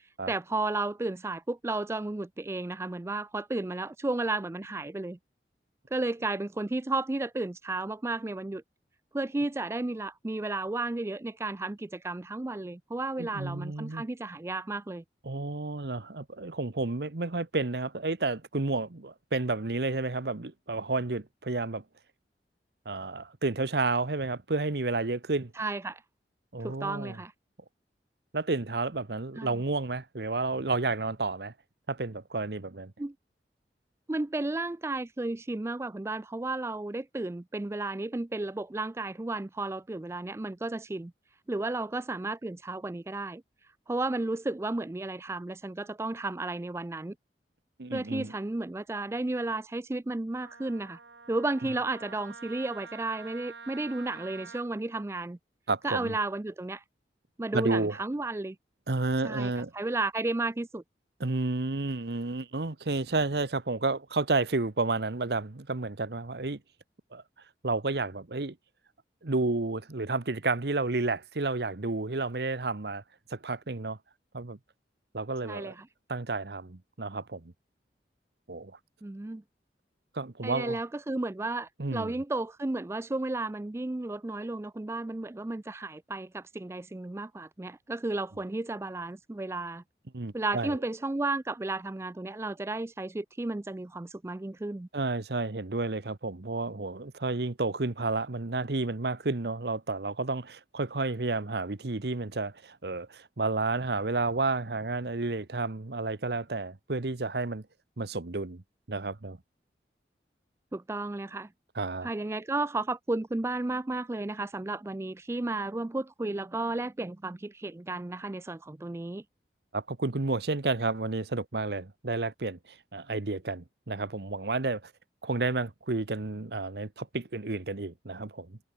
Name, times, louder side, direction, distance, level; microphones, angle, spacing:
voice 1, 0.3-5.2 5.9-8.6 9.1-15.0 25.6-26.0 26.6-27.3 29.4-29.6 33.0-33.1 34.1-41.1 41.5-43.4 43.9-47.1 47.9-51.0 51.3-55.4 55.8-56.8 57.4-58.6 59.2-60.8 75.4-75.9 79.0-79.4 80.4-89.8 90.3-94.9 110.7-111.5 112.0-119.2, right 2 dB, 15° right, 0.3 m, -33 dB
voice 2, 13.2-14.0 15.2-21.8 22.8-25.5 26.5-27.2 28.3-31.5 31.9-32.9 47.8-48.3 55.7-56.2 57.5-58.0 58.9-59.7 61.2-66.6 67.1-67.2 67.6-68.6 69.2-73.0 73.3-74.0 74.3-74.6 75.1-75.7 76.1-77.5 78.5-78.7 80.1-80.8 81.8-82.2 90.1-90.8 94.9-107.6 108.0-108.6 108.9-109.4 111.7-112.1 119.7-124.9 125.2-128.6, right 3 dB, 65° right, 1.1 m, -31 dB
Wind instrument woodwind instrument, 50.3-54.7, right 4 dB, 90° right, 4.8 m, -47 dB
head